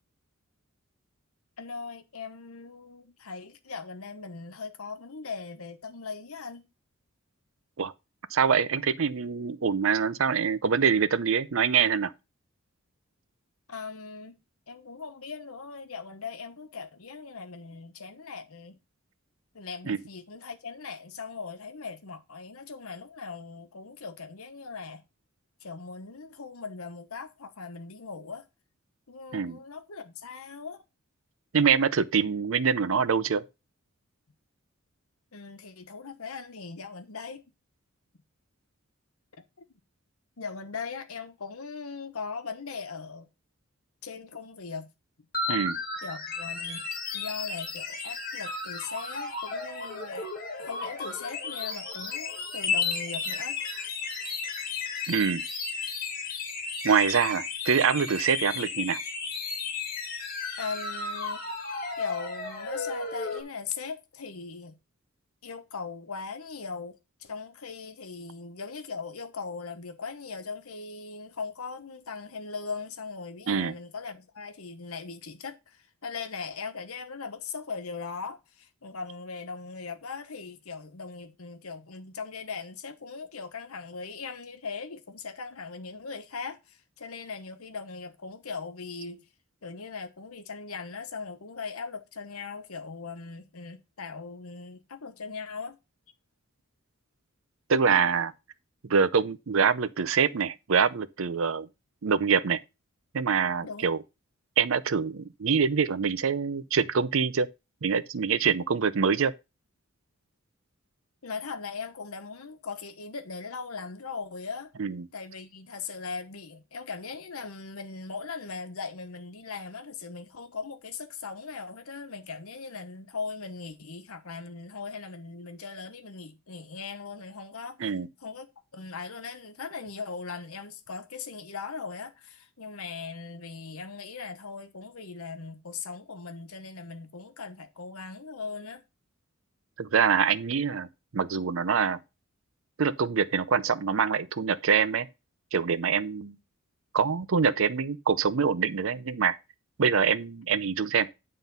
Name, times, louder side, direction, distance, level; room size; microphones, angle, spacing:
voice 1, 1.6-6.7 13.7-14.4 14.7-18.8 19.5-25.0 25.6-28.5 29.1-30.8 35.3-37.4 40.4-43.3 44.0-44.9 46.0-46.9 47.1-50.3 50.6-53.6 60.6-61.4 62.0-64.8 65.4-89.3 89.6-95.8 103.6-103.9 111.2-114.7 115.1-127.8 128.2-128.5 128.7-138.8, left 5 dB, 80° left, 1.1 m, -39 dB
voice 2, 8.3-12.1 19.9-20.0 29.3-29.6 31.5-33.4 45.5-45.8 55.1-55.4 56.8-59.0 73.5-73.7 97.7-98.3 98.8-101.7 102.0-102.6 103.1-104.0 104.6-107.5 107.8-109.3 114.8-115.1 127.8-128.1 139.8-140.9 141.1-142.0 142.8-145.1 145.5-146.4 146.9-149.4 149.8-151.1, right 6 dB, 65° right, 0.5 m, -25 dB
sound 1, 45.3-63.4, left 4 dB, 45° left, 2.0 m, -34 dB
9.3 x 3.8 x 5.3 m
head